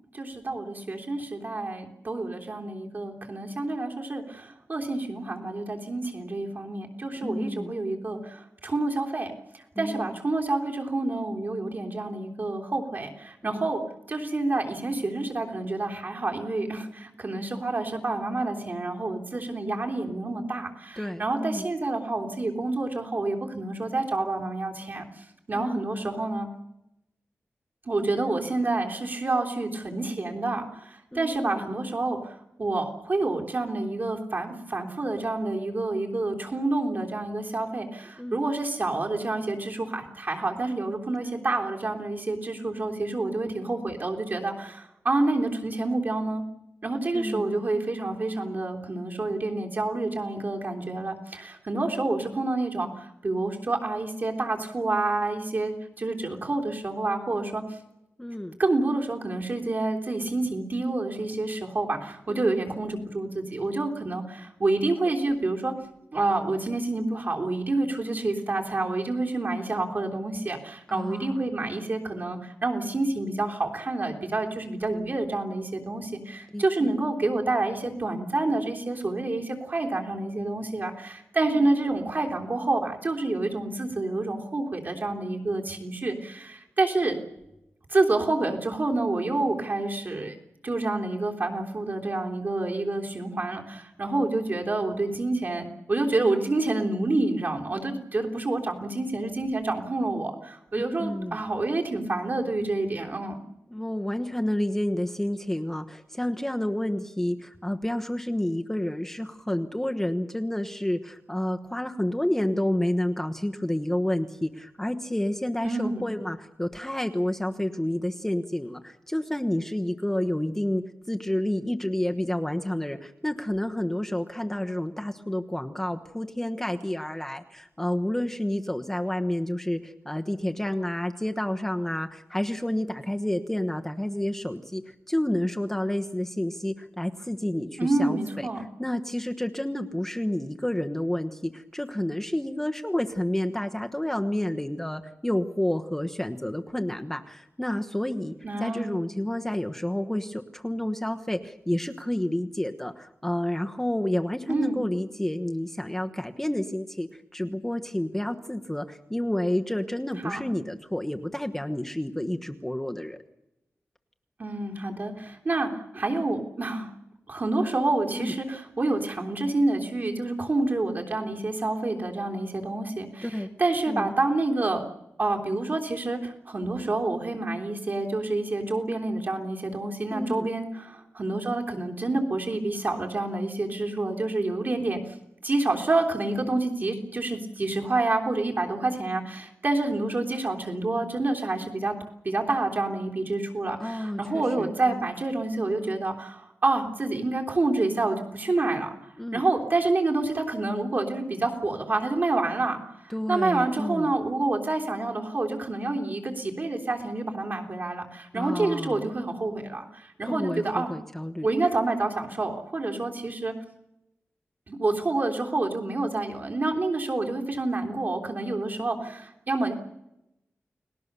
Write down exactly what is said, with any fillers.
就是到我的学生时代都有了这样的一个可能相对来说是恶性循环吧，就在金钱这一方面。就是我一直会嗯。有一个冲动消费，但是吧，冲动消费之后呢，我又有点这样的一个后悔。然后就是现在以前学生时代可能觉得还好，因为可能是花的是爸爸妈妈的钱，然后我自身的压力也没有那么大。对，然后但嗯。现在的话，我自己工作之后，我也不可能说再找爸爸妈妈要钱，然后很多时候呢我觉得我现在是需要去存钱的，但是吧，很多时候我会有这样的一个反反复的这样的一个一个冲动的这样一个消费。如果是嗯。小额的这样一些支出还还好，但是有时候碰到一些大额的这样的一些支出的时候，其实我就会挺后悔的。我就觉得，啊，那你的存钱目标呢？然后这个时候我就嗯。会非常非常地可能说有点点焦虑这样一个感觉了。很多时候我是碰到那种，比如说，啊，一些大促啊，一些就是折扣的时候啊，或者说嗯。更多的时候可能是一些自己心情低落的是一些时候吧，我就有点控制不住自己。我就可能我一定会去比如说，啊，我今天心情不好，我一定会出去吃一次大餐，我一定会去买一些好喝的东西，然后我一定会买一些可能让我心情比较好看的，比较就是比较愉悦的这样的一些东西。就是能够给我带来一些短暂的这些所谓的一些快感上的一些东西吧。但是呢，这种快感过后吧，就是有一种自责，有一种后悔的这样的一个情绪。但是自责后悔了之后呢，我又开始就这样的一个反反复复的这样一个一个循环了。然后我就觉得我对金钱我就觉得我金钱的奴隶，你知道吗？我都觉得不是我掌控金钱，是金钱掌控了我。我有时候，嗯。啊，我也挺烦的，对于这一点，嗯。我完全能理解你的心情啊，像这样的问题，呃，不要说是你一个人，是很多人真的是，呃，花了很多年都没能搞清楚的一个问题。而且现代社会嗯。嘛，有太多消费主义的陷阱了，就算你是一个有一定自制力，意志力也比较顽强的人，那可能很多时候看到这种大促的广告铺天盖地而来，呃，无论是你走在外面，就是，呃，地铁站啊，街道上啊，还是说你打开自己的电脑，打开自己的手机，就能收到类似的信息来刺激你去嗯，没消费。错。那其实这真的不是你一个人的问题，这可能是一个社会层面大家都要面临的诱惑和选择的困难吧。那所以在这种啊。情况下，有时候会秀冲动消费也是可以理解的。呃，然后也完全能够嗯。理解你想要改变的心情，只不过请不要自责，因为这真的不是你好。的错，也不代表你是一个意志薄弱的人。嗯，好的。那还有很多时候我其实嗯。我有强制性地去就是控制我的这样的一些消费的这样的一些东西。对，但是吧，嗯。当那个呃，比如说其实很多时候我会买一些就是一些周边类的这样的一些东西，那周嗯。边很多时候它可能真的不是一笔小的这样的一些支出了，就是有一点点积少说可能一个东西几就是几十块呀，或者一百多块钱呀，但是很多时候积少成多，真的是还是比较比较大的这样的一笔支出了。哦，然后我有确实，嗯。在买这些东西，我就觉得，啊，自己应该控制一下，我就不去买了。然嗯。后但是那个东西它可能如果就是比较火的话，它就卖完了。那卖对，完之后呢，嗯。如果我再想要的话，我就可能要以一个几倍的价钱就把它买回来了，然后这个时候我就会哦。很后悔了。然后我就觉得，更为后悔啊，焦虑。我应该早买早享受，或者说其实我错过了之后我就没有再有了，那那个时候我就会非常难过，我可能有的时候要么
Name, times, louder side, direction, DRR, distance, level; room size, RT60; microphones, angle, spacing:
voice 1, 0.1-13.8 14.1-26.5 27.9-32.3 32.6-46.4 46.8-57.6 58.6-65.7 66.1-87.1 87.9-90.4 90.6-103.4 115.6-116.0 137.8-138.6 148.4-148.9 154.5-154.8 160.2-160.4 164.4-166.9 167.3-174.8 175.2-185.2 185.4-191.9 192.2-198.9 199.3-210.9 211.4-213.5 214.7-219.7, right 2 dB, 45° right, 2 dB, 3.5 m, -28 dB
voice 2, 7.2-7.7 9.8-10.1 13.4-13.6 21.0-21.7 25.5-25.9 31.1-31.8 38.2-38.4 41.2-41.4 47.1-47.6 58.2-58.6 62.3-62.6 70.9-71.4 76.5-76.9 81.4-81.6 101.0-101.4 103.7-138.5 138.8-148.3 148.6-163.2 168.1-168.3 173.2-173.5 173.9-174.1 180.1-180.5 193.8-195.0 199.2-199.4 203.1-204.1 208.3-209.1 210.2-211.5, left 1 dB, 5° left, 6 dB, 1.1 m, -30 dB
30.0 x 19.5 x 6.9 m, 0.88 s
wide cardioid pair, 140°, 5 cm